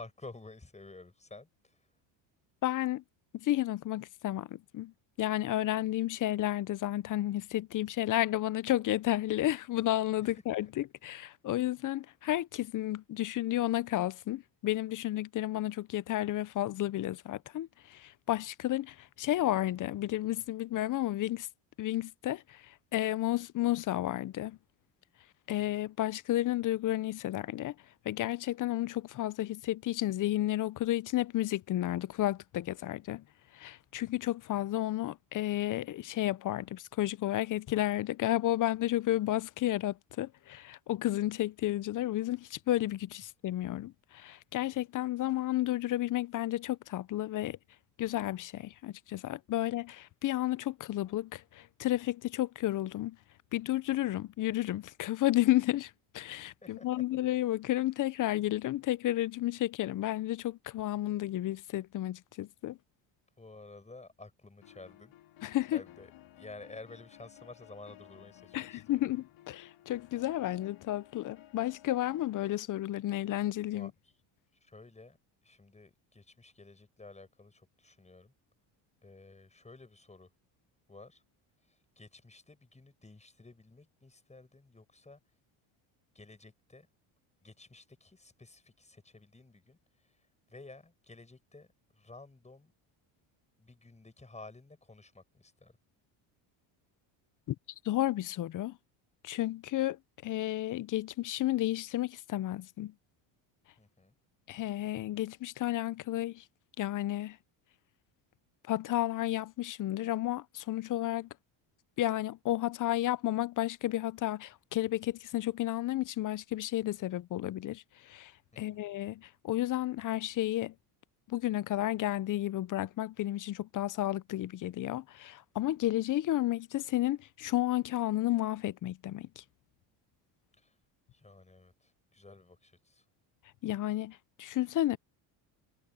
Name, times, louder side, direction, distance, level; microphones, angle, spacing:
voice 1, 0.0-1.9 10.2-10.4 56.6-57.0 63.4-65.1 65.7-69.0 73.7-74.1 74.6-75.2 75.4-78.3 79.0-80.3 80.9-81.2 81.6-85.2 86.1-86.9 87.4-92.7 93.6-95.8 103.8-104.1 118.5-118.8 130.6-130.7 131.1-133.0, left 3 dB, 15° left, 6.8 m, -52 dB
voice 2, 2.6-3.0 3.3-4.9 5.2-21.5 21.8-24.6 25.5-27.7 28.0-33.2 33.5-47.6 48.0-53.2 53.5-62.8 65.4-65.8 68.5-73.9 97.5-97.6 97.8-98.8 99.2-102.9 104.5-106.4 106.8-107.4 108.7-111.3 112.0-120.7 121.3-129.4 133.6-135.0, left 14 dB, 40° left, 0.6 m, -32 dB
sound 1, 64.6-72.6, left 13 dB, 65° left, 3.8 m, -56 dB
cardioid pair, 105°, 49 cm